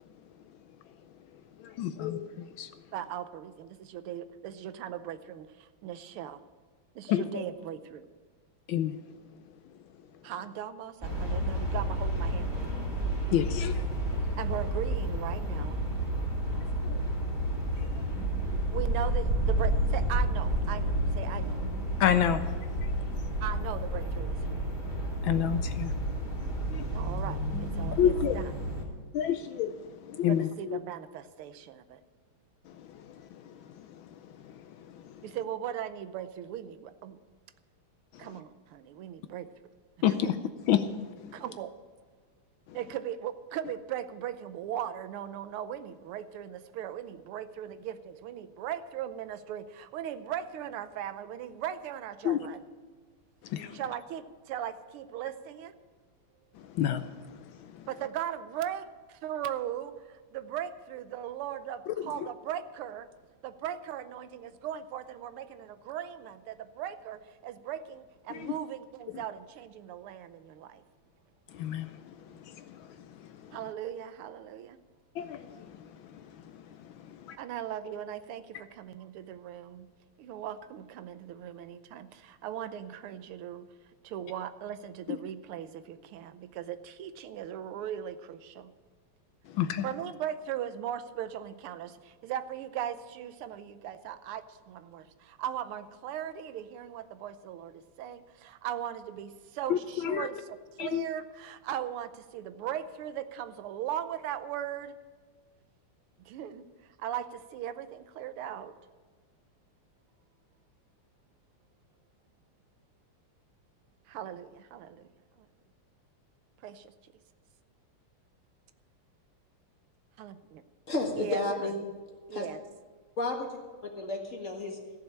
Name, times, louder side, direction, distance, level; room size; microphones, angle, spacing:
voice 1, 1.6-2.7 7.1-7.4 8.7-9.0 13.3-13.8 14.2-14.3 16.6-17.1 17.8-18.1 18.4-18.5 22.0-23.4 25.2-27.2 28.0-28.4 29.1-30.8 32.7-35.3 38.1-38.3 40.0-40.4 40.7-41.4 42.7-42.8 52.2-52.5 53.4-53.8 56.5-57.9 61.9-62.3 68.3-68.6 71.5-73.6 75.1-77.4 85.1-85.2 89.5-89.9 99.7-100.3 100.8-101.0, left 10 dB, 75° left, 1.3 m, -31 dB
voice 2, 2.9-6.4 6.9-8.0 10.2-12.7 14.4-15.8 18.7-21.6 23.4-24.6 26.9-28.4 30.2-32.0 35.2-37.2 38.2-39.5 40.2-40.3 41.3-41.7 42.7-52.6 53.7-55.7 57.9-63.1 63.4-70.8 73.5-74.8 77.4-79.9 80.2-83.7 84.0-88.7 89.8-104.9 106.2-106.7 107.0-108.7 114.1-115.0 116.6-116.9 120.2-120.6 121.1-121.7 122.3-122.6, right 10 dB, 85° right, 1.6 m, -38 dB
sound 1, 11.0-28.8, right 1 dB, 10° right, 3.0 m, -30 dB
voice 3, 120.9-121.8 122.3-122.4 123.2-123.5 124.0-124.8, left 2 dB, 35° left, 1.9 m, -31 dB
15.0 x 6.8 x 8.6 m
omnidirectional pair, 2.4 m